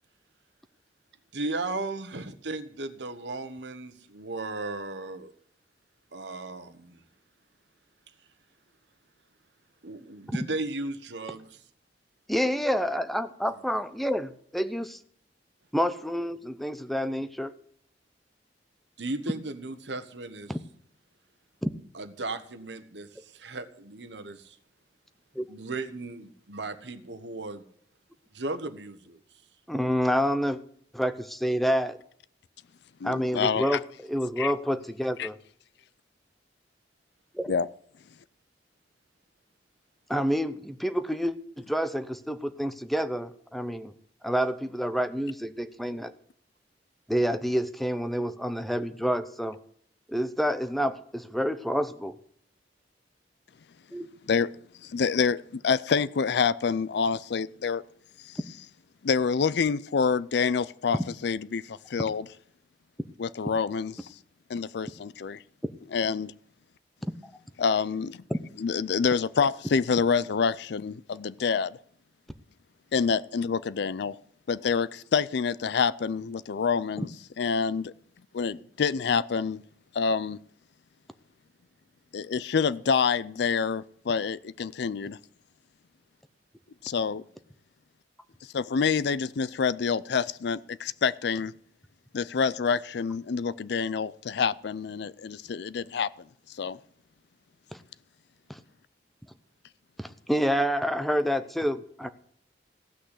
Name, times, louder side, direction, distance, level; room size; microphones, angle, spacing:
voice 1, 1.3-5.3 6.1-7.0 9.8-11.6 19.0-20.5 21.9-24.6 25.5-27.6 28.3-29.2, right 2 dB, 80° right, 1.2 m, -36 dB
voice 2, 12.3-15.0 15.7-17.5 20.5-20.6 21.6-21.7 25.3-25.5 29.7-30.6 30.9-32.0 33.0-35.4 37.3-37.5 40.1-43.9 44.2-46.1 47.1-49.6 50.1-52.2 53.9-54.1 67.0-67.1 68.3-68.4 97.7-97.8 98.5-98.6 100.0-102.1, equal, ahead, 0.7 m, -28 dB
voice 3, 33.0-33.8 34.4-34.5 35.2-35.3 37.5-37.7 54.3-54.5 54.8-57.8 58.2-58.4 59.0-62.3 63.2-64.1 64.5-65.4 65.9-66.3 67.6-68.2 68.6-71.8 72.9-74.2 74.5-77.1 77.4-77.9 78.3-79.6 79.9-80.4 82.1-85.2 86.8-87.2 88.5-91.5 92.1-96.1 96.5-96.8, left 5 dB, 70° left, 0.4 m, -27 dB
15.5 x 6.2 x 8.2 m
head